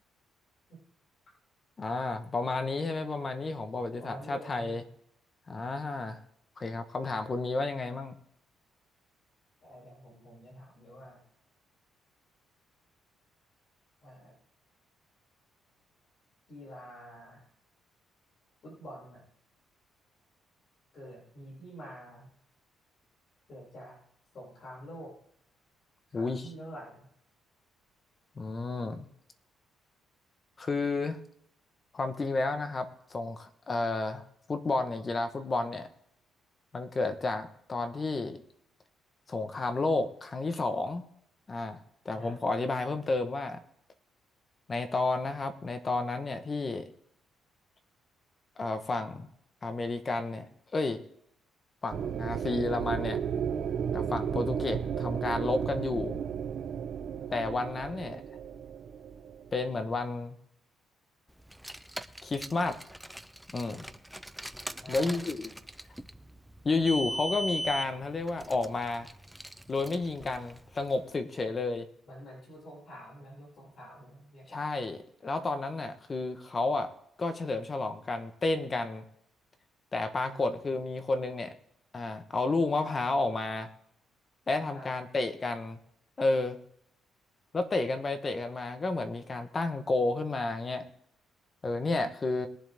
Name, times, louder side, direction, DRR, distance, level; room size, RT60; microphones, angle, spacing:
voice 1, 1.8-4.8 5.5-6.2 6.6-8.1 26.1-26.4 28.4-29.1 30.6-31.2 31.9-35.9 36.7-38.4 39.3-41.1 41.5-41.8 42.0-43.6 44.7-46.9 48.6-49.3 49.6-51.0 51.8-53.2 53.9-56.2 57.3-58.2 59.5-60.4 62.2-62.8 63.5-63.8 64.9-65.5 66.6-69.1 69.7-71.9 74.5-76.9 77.2-79.0 79.9-81.5 81.9-83.7 84.5-85.8 86.2-86.6 87.5-90.9 91.6-92.5, left 3 dB, 35° left, 8 dB, 1.4 m, -31 dB
voice 2, 4.0-4.8 9.6-11.2 14.0-14.4 16.5-17.5 18.6-19.2 20.9-22.3 23.5-24.0 24.3-25.1 26.1-27.1 42.1-42.4 57.2-57.3 64.8-65.2 72.1-74.7 80.2-80.5 84.7-85.0, equal, 55° left, -3 dB, 6.6 m, -47 dB
sound 1, 51.9-60.0, right 7 dB, 65° right, 1.0 m, -34 dB
Car, 61.4-71.0, equal, ahead, 0.6 m, -39 dB
21.0 x 7.7 x 3.7 m, 0.69 s
cardioid pair, 90°, 0 cm